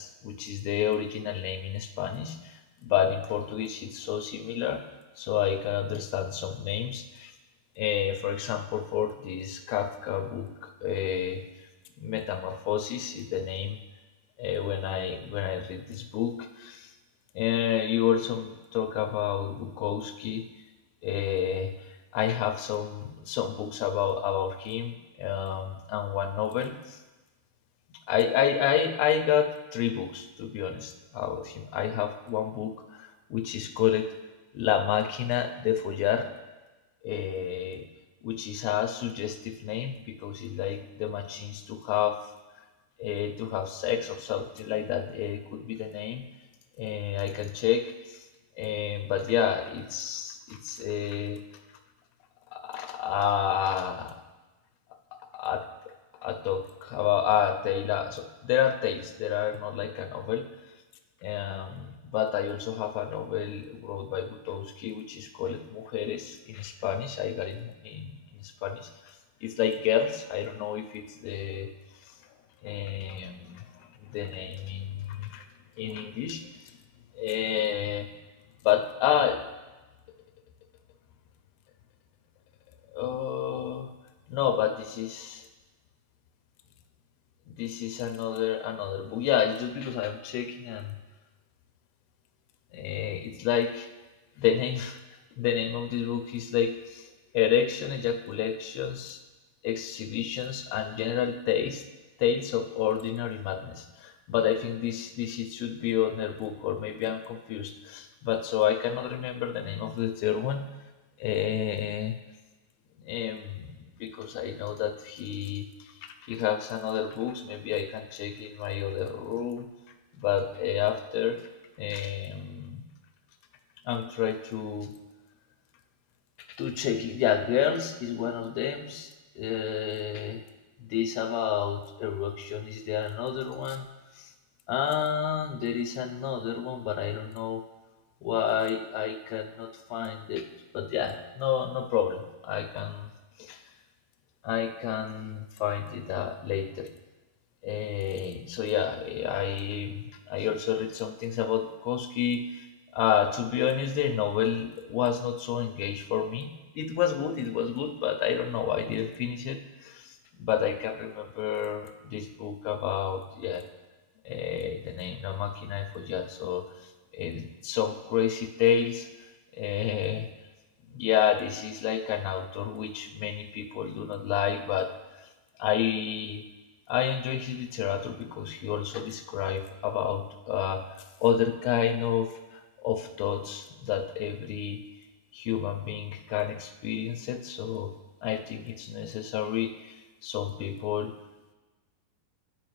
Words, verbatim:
which is the original name in Spanish, but in Portuguese it's so similar, so I can understand some names. Uh, for example, for this Kafka book, uh, Metamorphosis is the name uh, when I when I read this book. Uh, you also talk about Bukowski. Uh, I have some some books about about him um, and one novel. I, I, I, I got three books to be honest about him. I have one book which is called La Máquina de Follar, eh, which is a suggestive name because it's like the machines to have uh, to have sex or something like that. Uh, could be the name. Uh, I can check. Uh, but yeah, it's it's a, a, a, a talk about a tale. uh, So there are tales. There are not like a novel. Um, but I also have a novel wrote by Butowski, which is called Mujeres in Spanish. I got it in, in Spanish. It's like girls. I don't know if it's the um, the name in, in English. Uh, but uh, uh, no, but this is this is another another book. Yeah, it's just because I'm checking and uh, it's like the name the name of this book is like erection, ejaculations, exhibitions, and general taste tales of ordinary madness. But I think this this it should be on her book, or maybe I'm confused. But so I cannot remember the name of the third one, uh, um, because I know that he he has another books. Maybe I can check in my other room. But uh, after um, I'm trying to to check it. Yeah, girls is one of them. Uh, this about eruption is there another one, and there is another one, but I don't know why I cannot find it. But yeah, no no problem. I can I can find it uh, later. Uh, so yeah, I I also read some things about Bukowski. Uh, to be honest, the novel was not so engaged for me. It was good, it was good, but I don't know. I didn't finish it. But I can remember this book about yeah, uh, the name La Máquina de Follar. So uh, some crazy tales. Uh, yeah, this is like an author which many people do not like, but I I enjoy his literature because he also described about uh, other kind of of thoughts that every human being can experience it. So I think it's necessary. Some people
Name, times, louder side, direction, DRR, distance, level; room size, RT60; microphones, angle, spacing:
voice 1, 0.0-4.8 5.2-7.3 7.8-11.4 12.0-13.8 14.4-16.9 17.4-20.4 21.0-27.0 28.1-34.1 34.5-36.3 37.0-37.9 38.2-42.2 43.0-46.2 46.8-48.3 48.6-51.4 52.5-54.2 55.3-55.7 56.2-60.5 61.2-69.2 69.4-71.7 72.0-72.1 72.6-75.5 75.8-76.7 77.1-78.1 78.6-79.4 82.9-83.9 84.3-85.5 87.5-91.0 92.7-93.9 94.4-95.0 95.4-97.1 97.3-99.2 99.6-101.8 102.2-110.6 111.2-112.1 113.0-113.7 114.0-119.7 120.1-121.4 121.8-122.8 123.9-124.9 126.6-130.4 130.8-133.9 134.2-134.3 134.7-137.6 138.2-140.5 140.7-143.1 143.4-143.6 144.4-146.9 147.6-150.0 150.3-152.7 152.9-163.6 164.3-166.7 167.1-169.1 169.5-170.3 170.9-174.9 175.2-175.3 175.6-176.4 176.9-184.8 185.3-187.9 188.2-191.1, left 10 dB, 80° left, 6 dB, 2.4 m, -30 dB
12.5 x 4.9 x 3.1 m, 1.2 s
omnidirectional pair, 5.1 m